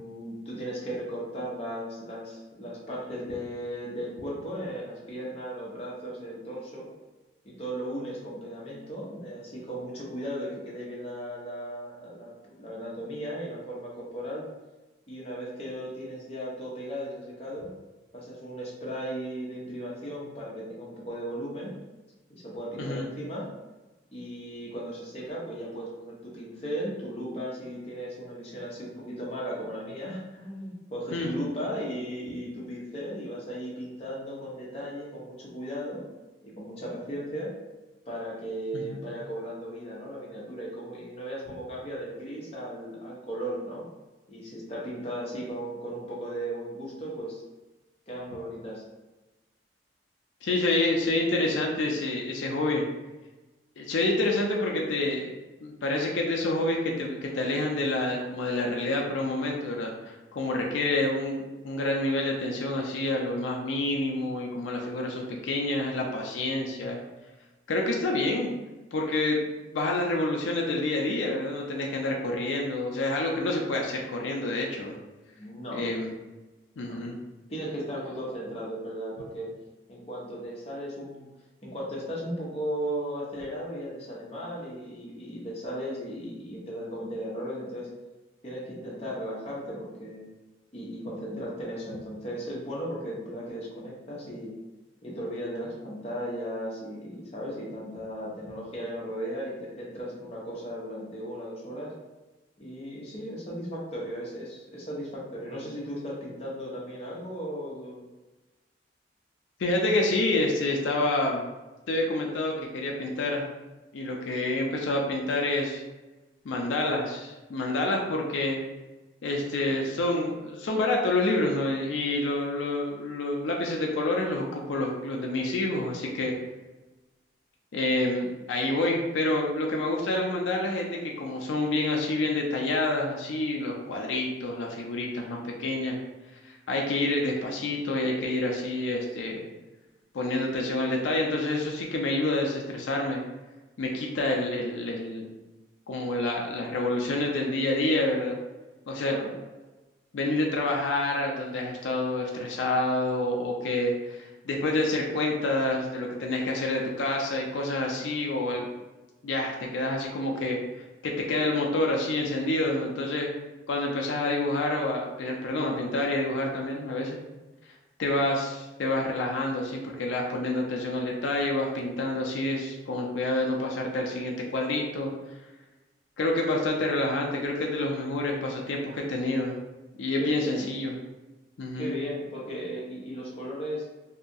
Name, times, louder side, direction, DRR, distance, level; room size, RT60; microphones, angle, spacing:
voice 1, 0.0-6.9 7.4-14.5 15.1-17.7 18.1-21.7 22.3-23.4 24.1-36.0 36.6-37.5 38.1-43.8 44.3-47.4 48.1-48.8 75.3-75.8 76.8-77.0 77.5-79.5 79.9-81.3 81.6-87.9 88.4-90.3 90.7-94.5 95.0-101.9 102.6-108.0 149.0-149.3 180.2-180.7 181.7-183.9, equal, 35° left, -5 dB, 0.7 m, -36 dB
voice 2, 50.4-52.8 53.8-55.3 55.6-67.0 67.7-68.5 68.9-69.4 69.7-74.9 75.7-76.1 76.8-77.2 109.6-111.4 111.9-113.4 113.9-115.8 116.4-118.6 119.2-126.3 127.7-136.0 136.4-139.4 140.1-143.2 143.8-145.3 145.9-148.4 148.9-149.2 150.1-158.7 159.2-160.6 161.0-163.3 163.7-167.2 168.0-175.1 176.2-179.5 180.0-180.9 181.6-181.9, left 2 dB, 90° left, 0 dB, 0.4 m, -28 dB
2.7 x 2.3 x 2.6 m, 1.1 s
head